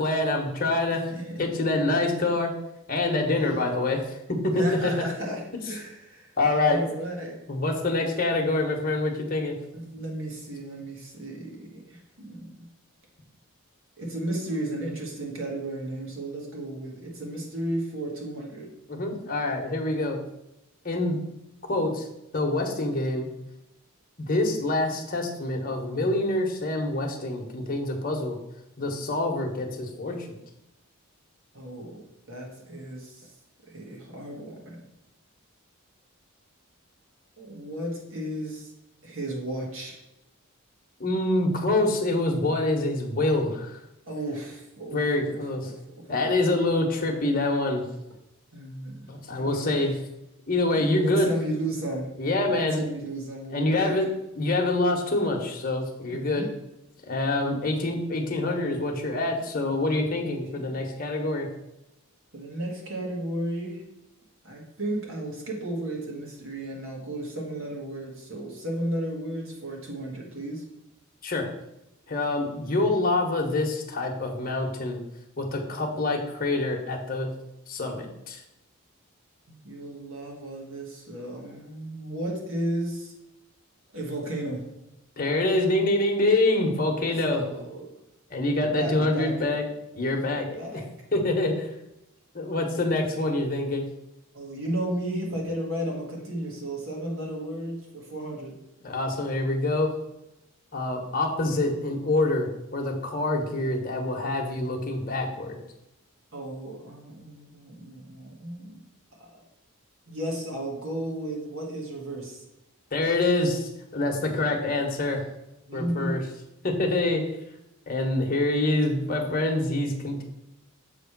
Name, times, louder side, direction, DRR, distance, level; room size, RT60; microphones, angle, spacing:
voice 1, 0.0-1.0 1.4-2.5 2.9-4.0 4.3-4.9 6.4-6.8 7.5-9.6 18.9-20.2 20.8-21.2 21.7-22.1 22.3-23.3 24.3-28.4 28.8-30.4 41.0-43.8 44.9-45.7 46.1-47.8 49.1-49.9 50.5-51.3 52.2-52.8 53.5-54.1 54.4-56.5 57.1-61.5 71.2-71.5 72.1-75.0 75.4-77.3 77.7-78.4 85.2-87.4 88.3-89.6 89.9-90.6 91.1-91.7 92.3-93.8 98.8-99.9 100.7-105.6 112.9-115.2 115.7-116.2 116.6-117.2 117.9-120.2, left 2 dB, 40° left, 1 dB, 1.1 m, -26 dB
voice 2, 0.9-1.4 3.3-3.7 4.5-7.4 9.7-12.7 14.0-18.7 31.5-32.0 32.3-33.3 33.7-34.8 37.4-38.7 39.0-40.0 44.1-46.0 48.5-50.0 50.8-52.2 52.5-53.9 56.1-56.5 60.6-60.8 62.3-63.8 64.4-70.7 79.6-83.1 83.9-84.8 87.0-87.9 88.6-89.4 90.2-90.9 94.3-98.6 106.3-108.8 109.2-109.4 110.1-112.4 115.7-116.3, right 1 dB, 65° right, -1 dB, 1.8 m, -34 dB
6.7 x 3.3 x 6.0 m, 0.90 s
head